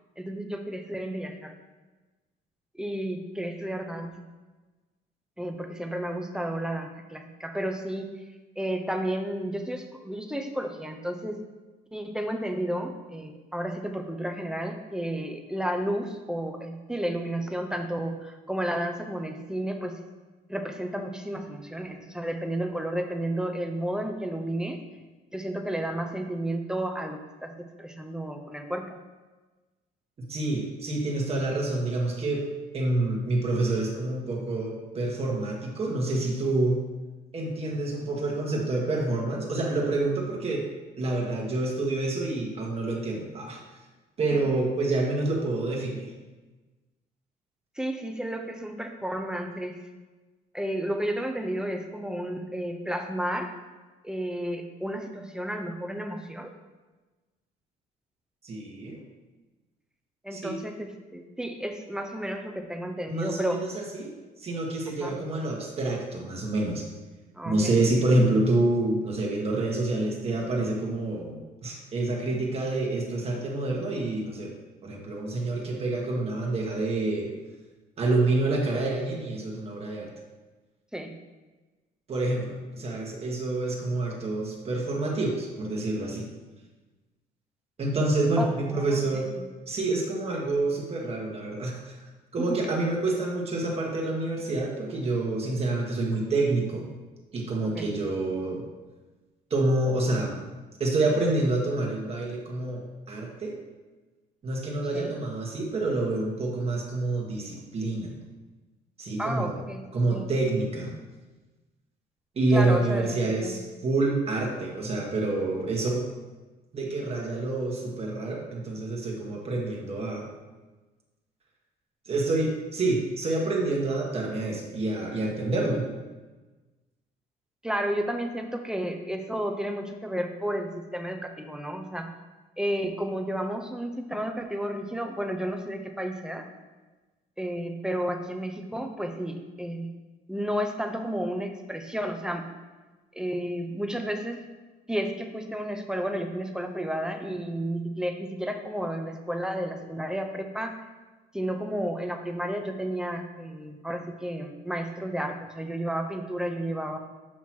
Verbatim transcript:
Entonces yo quería estudiar en Bellas Artes y quería estudiar danza, eh, porque siempre me ha gustado la danza clásica, pero sí, eh, también yo estudio, psico- yo estudié psicología, entonces sí tengo entendido, eh, ahora sí que por cultura general, que la luz o eh, sí, la iluminación, tanto como en la danza como en el cine, pues representa muchísimas emociones, o sea, dependiendo el color, dependiendo el modo en que ilumines, yo siento que le da más sentimiento a lo que estás expresando con el cuerpo. Sí, sí, tienes toda la razón. Digamos que em, mi profesor es como un poco performático. No sé si tú entiendes un poco el concepto de performance. O sea, lo pregunto porque la verdad yo estudio eso y aún no lo entiendo. Ah, pero pues ya al menos lo puedo definir. Sí, sí, sé lo que es un performance, es eh, lo que yo tengo entendido es como un eh, plasmar eh, una situación a lo mejor en emoción. Sí, sí, Entonces, este, sí, es más o menos lo que tengo entendido, más o pero, menos así, sino que se lleva ajá, como a lo abstracto, más o menos. No ok. sé si, por ejemplo, tú, no sé, viendo redes sociales te aparece como esa crítica de esto es arte moderno y, no sé, por ejemplo, un señor que pega con una bandeja de aluminio a la cara de alguien y eso es una obra de arte. Sí, Por ejemplo, o sea, es- eso es como actos performativos, por decirlo así. Entonces, bueno, mi oh, profesor, sí. sí, es como algo súper raro, la verdad. Como que a mí me cuesta mucho esa parte de la universidad porque yo sinceramente soy muy técnico y como Ok, que yo tomo, o sea, estoy aprendiendo a tomar el baile como arte. No es que no lo haya sí. tomado así, pero lo veo un poco más como disciplina, ¿sí? Ah, ok, Como, como sí. técnica. Y en la Claro, o sea, universidad es es, full arte, o sea, pero eso de que raya lo súper raro, entonces estoy como aprendiendo a Estoy, sí, estoy aprendiendo a adaptarme a eso y a, y a entendérmelo. claro, yo también siento que eso tiene mucho que ver por el sistema educativo, ¿no? O sea, eh, como llevamos un sistema educativo rígido, bueno, yo no sé de qué país sea, eh, pero aquí en México, pues sí, eh, no es tanto como una expresión, o sea, eh, muchas veces, si es que fuiste a una escuela, bueno, yo fui a una escuela privada y ni siquiera, ni siquiera como en la escuela de la secundaria prepa, sino como en la primaria yo tenía, eh, ahora sí que maestros de arte, o sea, yo llevaba pintura, yo llevaba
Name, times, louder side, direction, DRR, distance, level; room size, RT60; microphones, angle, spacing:
voice 1, 0.2-1.5 2.8-4.1 5.4-8.1 8.6-11.4 11.9-20.0 20.5-24.8 25.3-27.5 27.8-29.0 44.3-44.4 47.8-49.8 50.5-53.5 54.0-56.5 60.2-63.7 65.0-65.2 67.3-67.7 80.9-81.1 88.4-89.4 92.5-92.6 97.7-97.9 104.9-105.1 109.2-109.8 110.1-110.3 112.5-113.6 127.6-132.1 132.6-136.5 137.4-139.9 140.3-142.5 143.1-144.4 144.9-150.8 151.3-157.0, right 1 dB, 5° right, 4 dB, 0.7 m, -32 dB
voice 2, 30.3-32.4 32.7-36.8 37.3-40.6 41.0-43.6 44.2-46.1 58.4-59.0 60.3-60.6 63.1-64.1 64.4-66.9 67.4-74.5 74.8-77.3 78.0-80.1 82.1-86.3 87.8-89.3 89.7-91.9 92.3-96.8 97.3-98.6 99.5-100.4 100.8-103.5 104.4-108.2 109.0-109.6 109.9-110.9 112.3-116.0 116.7-120.3 122.0-125.8, right 2 dB, 35° right, -1 dB, 1.4 m, -27 dB
7.4 x 2.9 x 6.0 m, 1.2 s
cardioid pair, 110°, 17 cm